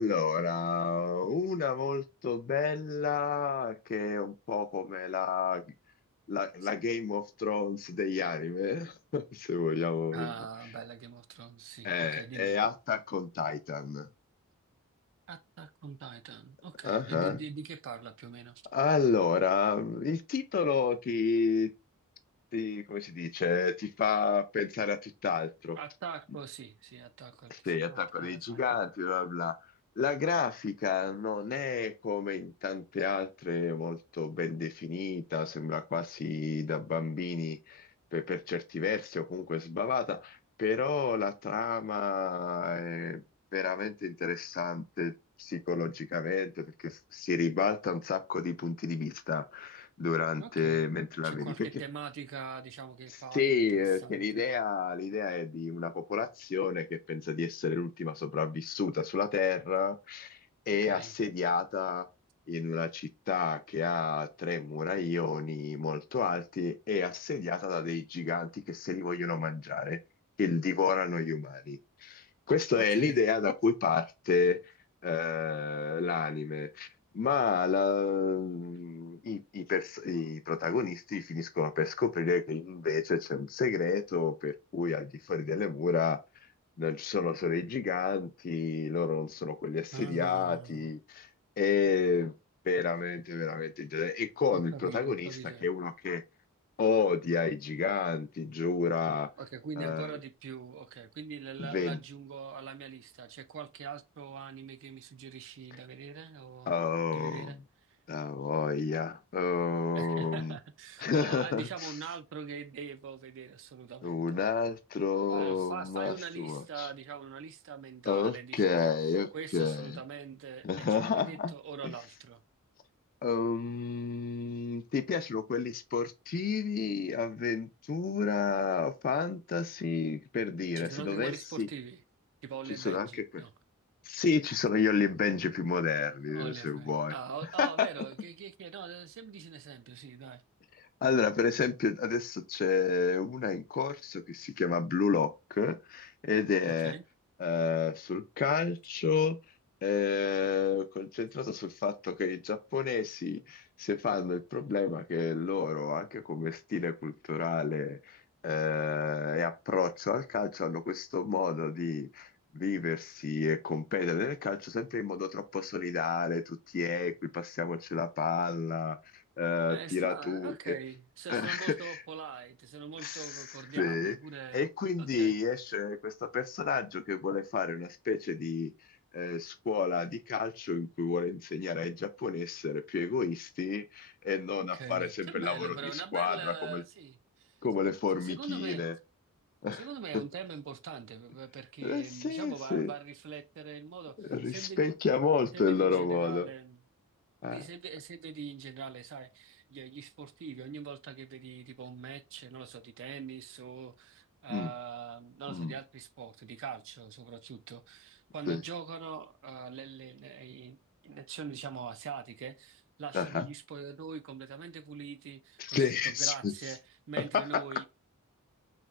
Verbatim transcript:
Allora, una molto bella che è un po' come la, la- la Game of Thrones degli anime, se vogliamo. Ah, bella Game of Thrones, sì. Ok, È, è dimmi. Attack on Titan. Attack on Titan. Ok, Ah, e di, ah. di- di che parla più o meno? Allora, il titolo ti, ti- come si dice, ti fa pensare a tutt'altro. Attacco, sì, sì, attacco al... Sì, attacco dei Ok, giganti, bla bla. La grafica non è come in tante altre molto ben definita, sembra quasi da bambini per, per certi versi o comunque sbavata, però la trama è veramente interessante psicologicamente perché s- si ribalta un sacco di punti di vista durante, ok. mentre la C'è vedi. qualche Perché tematica, diciamo, che pare sì, eh, che interessante. l'idea l'idea è di una popolazione che pensa di essere l'ultima sopravvissuta sulla Terra e Ok, assediata in una città che ha tre muraglioni molto alti e assediata da dei giganti che se li vogliono mangiare, che divorano gli umani. Questa è ok. l'idea da cui parte eh, l'anime. Ma la- i, i pers- i protagonisti finiscono per scoprire che invece c'è un segreto per cui al di fuori delle mura non ci sono solo i giganti, loro non sono quelli Ah, assediati, è veramente, veramente interessante. E ho con il capito, ho protagonista che è capito. uno che odia i giganti, giura, Ok, quindi ancora eh, di più. Ok, quindi la, la- ven- l'aggiungo alla mia lista. C'è qualche altro anime che mi suggerisci da vedere o di oh, vedere? la voglia. Oh. O ah, diciamo un altro che devo vedere Un assolutamente. Eh, altro fa- fai una must lista, watch. diciamo, una lista mentale, Ok, dici ok. questo assolutamente, e già me l'hai detto, ora l'altro. Um, ti piacciono quelli sportivi, avventura, fantasy? Per Ci dire, se sono anche quelli dovessi, sportivi, tipo Holly ci e sono anche Benji, que- no? Sì, ci sono gli Holly e Benji più moderni, Holly e se Benji. vuoi. Ah, oh, ah, vero, che, che, che- no, eh, se mi dici un esempio, sì, dai. Allora, per esempio, adesso c'è una in corso che si chiama Blue Lock ed Ok, è eh, sul calcio, eh, concentrato sul fatto che i giapponesi si fanno il problema che loro, anche come stile culturale eh, e approccio al calcio, hanno questo modo di viversi e competere nel calcio sempre in modo troppo solidale, tutti equi, passiamoci la palla, eh, Eh, tira sta, tu, che ok, Se- sono molto polite, sono molto sì, cordiali, e pure... quindi Ok, esce questo personaggio che vuole fare una specie di eh, scuola di calcio in cui vuole insegnare ai giapponesi a essere più egoisti e non a fare ok, che sempre il bello lavoro però, di è una squadra bella... come, Sì, come le Se- secondo me... formichine. Secondo me è un tema importante p- Eh, perché sì, diciamo va, va sì, a riflettere il modo, se vedi, rispecchia se molto il vedi in loro modo. generale, sì, Eh, se, ve- se vedi in generale, sai, gli, gli sportivi, ogni volta che vedi tipo un match, non lo so, di tennis o eh, mm, non lo so, di mm, altri sport, di calcio soprattutto, quando sì. giocano eh, le, le- le- in in nazioni diciamo asiatiche, lasciano gli Ah, spogliatoi completamente puliti, con sì, scritto sì, sì. grazie, mentre noi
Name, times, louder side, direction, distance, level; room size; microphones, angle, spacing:
voice 1, 0.0-5.6 6.3-10.3 11.8-14.1 16.8-17.4 18.7-21.7 22.5-25.8 27.5-29.6 30.0-43.2 43.5-45.1 45.4-51.5 53.3-60.4 60.7-62.1 62.5-70.0 70.4-74.6 75.0-76.9 77.1-86.2 86.8-91.3 91.6-92.3 92.7-96.2 96.8-99.3 99.8-100.1 101.6-102.0 106.7-107.5 108.1-110.6 111.0-111.9 114.0-116.9 118.1-119.3 119.5-120.0 120.6-121.5 121.8-121.9 123.2-131.3 131.6-131.7 132.8-133.1 133.3-133.4 134.1-137.1 137.6-137.9 141.0-146.9 147.4-149.4 149.8-158.2 158.4-162.3 162.5-169.0 169.4-170.8 171.3-172.0 173.0-173.4 173.8-174.2 174.5-178.7 179.1-186.8 187.6-188.9 189.6-189.8 190.1-190.2 191.8-192.9 194.2-196.5 197.4-197.6 204.5-204.7 205.5-205.7 208.5-208.6 213.1-213.5 215.6-216.5 217.3-217.6, left 5 dB, 40° left, 0.3 m, -31 dB
voice 2, 10.1-12.6 15.3-18.6 25.7-28.6 50.4-50.9 51.2-54.5 60.7-61.1 72.8-73.2 89.9-90.9 94.5-95.7 99.4-106.7 107.1-107.6 109.9-114.4 115.3-118.9 119.3-122.4 130.8-132.0 132.4-133.5 136.3-140.4 146.7-147.0 169.7-174.7 175.0-175.4 184.6-187.5 188.1-188.9 189.8-194.9 195.5-196.8 197.5-210.8 211.0-216.8 217.1-217.9, right 7 dB, 60° right, 0.4 m, -43 dB
3.3 x 2.7 x 2.4 m
head